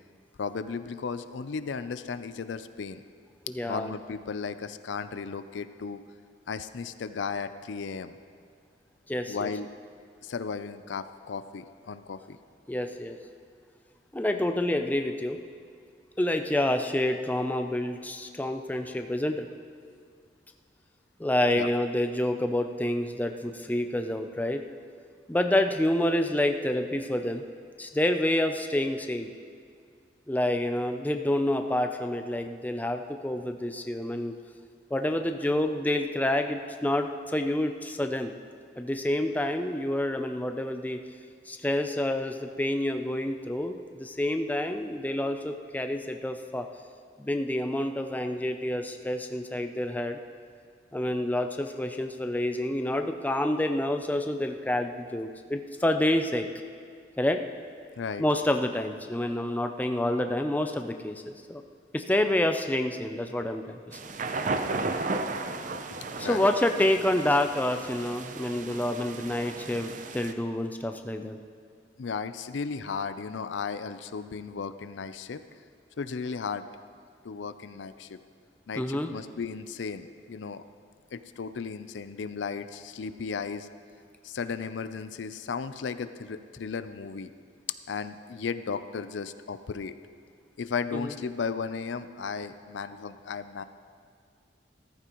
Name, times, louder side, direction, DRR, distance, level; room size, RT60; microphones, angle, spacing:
voice 1, 0.4-3.0 3.7-6.0 6.5-8.2 9.3-9.7 10.2-12.4 21.5-21.7 58.0-58.2 63.4-63.5 66.2-66.5 72.0-75.4 76.0-76.7 77.2-78.2 78.7-80.6 81.1-83.7 84.2-87.3 87.9-89.9 90.6-93.6, left 5 dB, 80° left, 12 dB, 0.5 m, -35 dB
voice 2, 3.5-3.9 9.1-9.5 12.7-13.2 14.1-15.4 16.2-19.5 21.2-24.6 25.3-27.4 27.8-29.3 30.3-34.4 34.9-38.3 38.8-41.0 41.5-46.7 47.2-50.2 50.9-56.5 57.2-57.4 58.2-61.6 61.9-64.1 66.2-71.4 78.8-79.1 90.9-91.1, left 1 dB, 10° left, 6 dB, 0.5 m, -28 dB
sound 1, 63.9-70.3, right 3 dB, 45° right, 0.6 m, -34 dB
15.0 x 14.0 x 3.0 m, 2.1 s
head